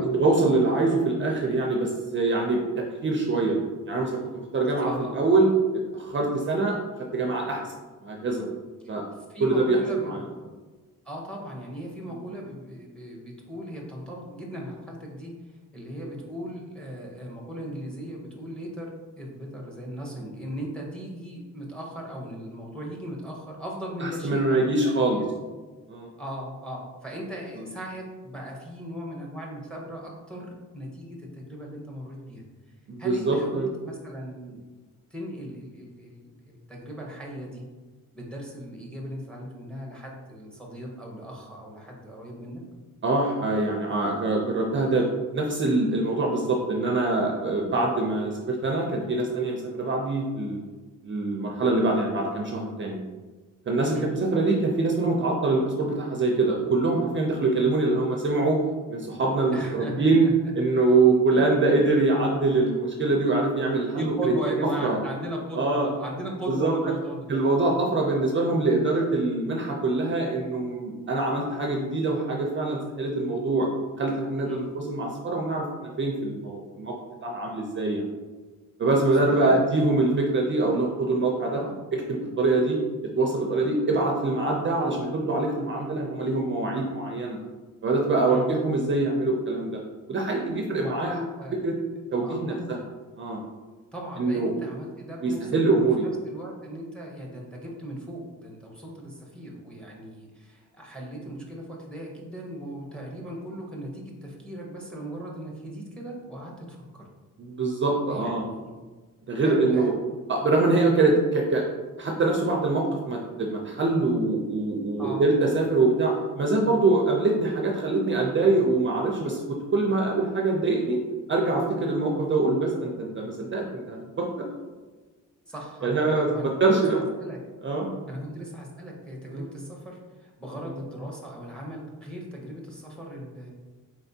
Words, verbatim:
كنت باوصل للي عايزه في الآخر يعني، بس يعني بتأخير شوية، يعني أنا مثلًا كنت مختار جامعة في الأول، اتأخرت سنة، خدت جامعة أحسن وهكذا، في فكل ده مقولة بيحصل ب معايا. آه طبعًا، يعني هي في مقولة ب ب ب بتقول هي بتنطبق جدًا على حالتك دي، اللي هي بتقول آآ، آآ، مقولة إنجليزية بتقول later is better than nothing، إن أنت تيجي متأخر أو إن الموضوع ييجي متأخر أفضل من لا أحسن من شيء ما يجيش موجود قبل كده. خالص. آه. آه، آه، فأنت آآ بالضبط. سعيك بقى فيه نوع من أنواع المثابرة أكتر نتيجة التجربة اللي أنت مرّيت بيها. هل أنت بالضبط حاولت أيوه. مثلًا تنقل ال ال ال التجربة الحية دي بالدرس الإيجابي اللي أنت اتعلمته منها لحد لصديق أو لأخ أو لحد قريب منك؟ آه، ح يعني ع ج جربتها ده نفس ال الموضوع بالضبط، إن أنا آآ بعد ما سافرت أنا، كان في ناس تانية مسافرة بعدي في ال المرحلة اللي بعد يعني بعد كام شهر تاني، فالناس اللي كانت مسافرة دي كان في ناس منهم اتعطل الباسبور بتاعها زي كده، كلّهم حرفيًا دخلوا يكلموني لإن هم سمعوا من صحابنا المتربيين إنه فلان ده قدر يعدّل المشكلة دي وعرف يعمل دي الحل، وكانت القدوة دي يا جماعة، طفرة. إحنا عندنا قدوة، آه، عندنا قدوة في بالضبط، الموضوع ده. الموضوع طفرة بالنسبة لهم لإدارة المنحة كلّها، إنه أنا عملت حاجة جديدة وحاجة فعلًا سهّلت الموضوع، خلّت إن إحنا نقدر إمم. نتواصل مع السفارة ونعرف إحنا فين في المو في الموقف بتاعنا عامل إزاي يعني. فبس بدأت بقى بالضبط. أدّيهم الفكرة دي، أقول لهم خدوا الموقع ده، اكتب بالطريقة دي، اتواصل بالطريقة دي، ابعت في الميعاد ده علشان يردوا عليك في الميعاد ده، لإن هم ليهم مواعيد معيّنة، فبدأت بقى أوجّههم إزاي يعملوا الكلام ده، وده حقيقي بيفرق معايا حتى في وأنت فكرة التوجيه آه نفسها. طبعًا. آه، طبعًا، لإن أنت إنه عملت ده بنفس بيسهّل لي ال وفي أموري. نفس الوقت إن أنت يعني ده أنت جِبت من فوق، ده أنت وصلت للسفير، ويعني حليت المشكلة في وقت ضيّق جدًا، وتقريبًا كلّه كان نتيجة تفكيرك بس لمجرد إنك هديت كده وقعدت تفكّر. بالضبط آه. يعني ده غير هل إنه أ برغم إن هي كانت ك ك حتى نفسه بعد الموقف ما ات ما اتحل و و آه. وقدرت أسافر وبتاع، ما زال برضه قابلتني حاجات خلّتني أتضايق وما أعرفش، بس كنت كل ما أقابل حاجة تضايقني، أرجع أفتكر الموقف ده وأقول بس ده أنت أنت ما صدّقت أنت هتتبطّر. صح، يعني أنا ما ما أنا كنت تتبطّرش لسه ده. هاسألك، آه. أنا كنت لسه هاسألك تجربة إمم. السفر بغرض الدراسة أو العمل غير تجربة السفر ال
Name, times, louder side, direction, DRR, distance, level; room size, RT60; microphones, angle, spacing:
voice 1, 0.0-3.6 3.9-7.7 8.0-8.4 8.9-9.0 9.4-9.8 10.0-10.2 12.1-12.3 24.0-25.2 25.9-26.1 32.9-33.7 43.0-50.6 51.0-53.0 53.7-58.6 58.9-60.2 60.6-65.0 65.6-65.9 66.5-66.9 67.3-73.7 74.0-76.9 77.2-78.0 78.8-81.6 81.9-82.8 83.2-87.4 87.8-89.8 90.1-91.2 91.6-91.7 92.1-92.8 93.2-93.4 94.2-94.5 95.2-96.0 107.4-108.5 109.3-109.9 110.3-111.7 112.0-121.0 121.3-124.4 125.8-127.0 127.6-127.9 129.3-129.4 130.6-130.8, right 2 dB, 40° right, 0 dB, 0.4 m, -24 dB
voice 2, 4.8-5.1 8.8-9.0 9.3-10.3 11.0-15.4 15.7-25.3 26.2-32.4 33.0-34.6 35.1-37.6 38.1-42.6 53.8-54.1 59.5-60.5 61.3-61.4 64.0-67.3 74.4-74.7 79.2-79.6 81.5-81.8 85.7-85.9 88.3-88.5 90.8-91.6 92.2-92.7 93.9-95.6 96.0-107.1 108.1-108.8 109.4-109.9 115.0-115.3 125.5-127.4 128.1-133.5, equal, 5° left, -2 dB, 0.6 m, -38 dB
4.3 x 3.3 x 2.7 m, 1.3 s
wide cardioid pair, 160°, 33 cm